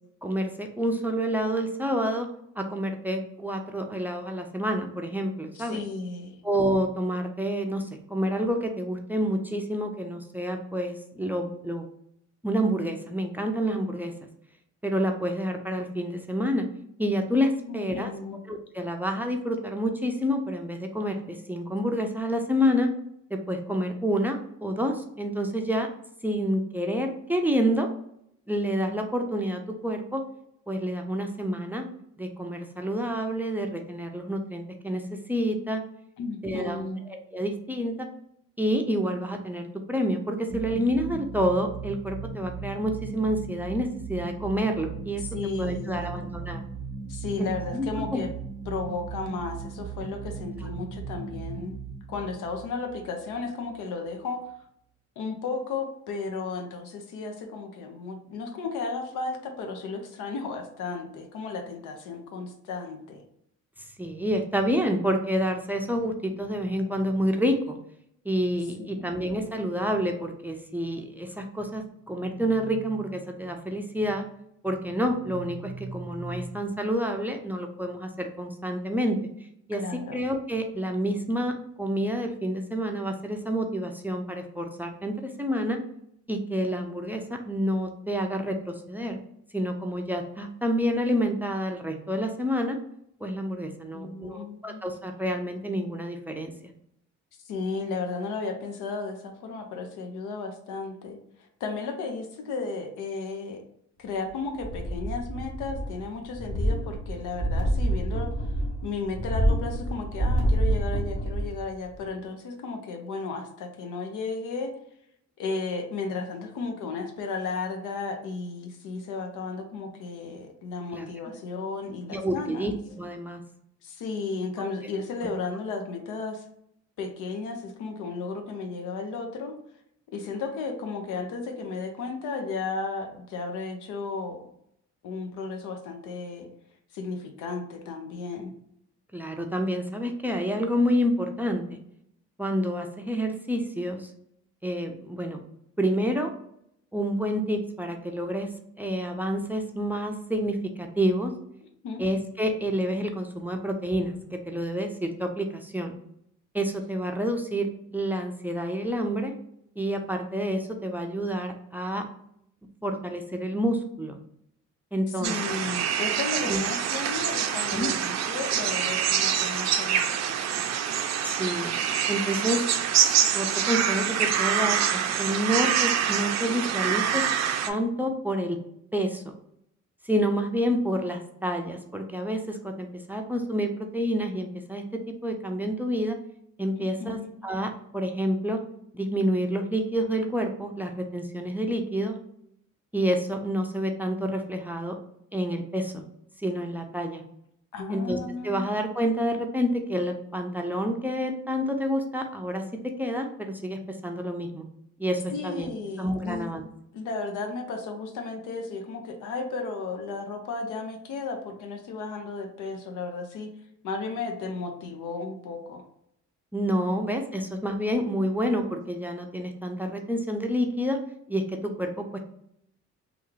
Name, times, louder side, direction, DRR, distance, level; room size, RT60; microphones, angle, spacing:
voice 1, 0.2-2.3 2.6-5.8 6.4-11.8 12.4-14.1 14.8-16.7 17.0-18.1 18.5-22.9 23.3-25.9 26.2-27.9 28.5-30.2 30.7-31.9 32.2-35.0 35.3-35.8 36.4-38.1 38.6-45.3 45.6-46.6 47.4-47.9 48.1-48.2 64.0-67.8 68.3-74.2 74.6-79.2 79.7-85.8 86.3-89.2 89.5-92.8 93.2-96.7 120.9-121.3 122.1-123.4 139.1-141.8 142.4-144.1 144.6-145.4 145.8-146.3 146.9-148.5 148.8-151.3 152.0-156.0 156.5-159.3 159.8-162.0 162.8-164.2 164.9-165.6 166.5-166.6 167.7-167.9 171.2-171.7 172.1-172.6 173.3-177.2 177.7-178.6 178.9-179.3 180.0-186.2 186.6-188.6 188.9-192.2 192.9-195.0 195.3-196.0 196.4-197.2 197.9-198.2 198.4-204.6 205.0-205.7 206.0-206.6 216.5-221.0 221.3-222.2, equal, 5° right, 4 dB, 0.4 m, -28 dB
voice 2, 5.5-6.4 17.7-18.4 36.2-37.0 45.3-46.2 47.1-48.3 48.7-51.8 52.1-54.5 55.2-63.2 68.8-69.1 79.7-80.2 93.9-94.8 97.5-101.2 101.6-103.6 104.0-108.5 108.8-114.7 115.4-122.7 123.8-126.5 127.0-129.5 130.1-134.4 135.0-136.5 136.9-138.5 151.8-152.0 165.2-170.6 186.8-187.3 197.7-198.6 205.3-206.5 206.9-213.5 213.8-215.8, left 4 dB, 85° left, 4 dB, 0.7 m, -34 dB
sound 1, 40.5-53.8, right 5 dB, 25° left, 1.4 m, -38 dB
sound 2, 104.6-106.0 106.3-111.6 112.0-112.1, right 1 dB, 50° left, 1.1 m, -27 dB
sound 3, 165.2-177.7, right 9 dB, 60° right, 0.5 m, -25 dB
3.5 x 2.3 x 3.1 m, 0.73 s
cardioid pair, 90°, 30 cm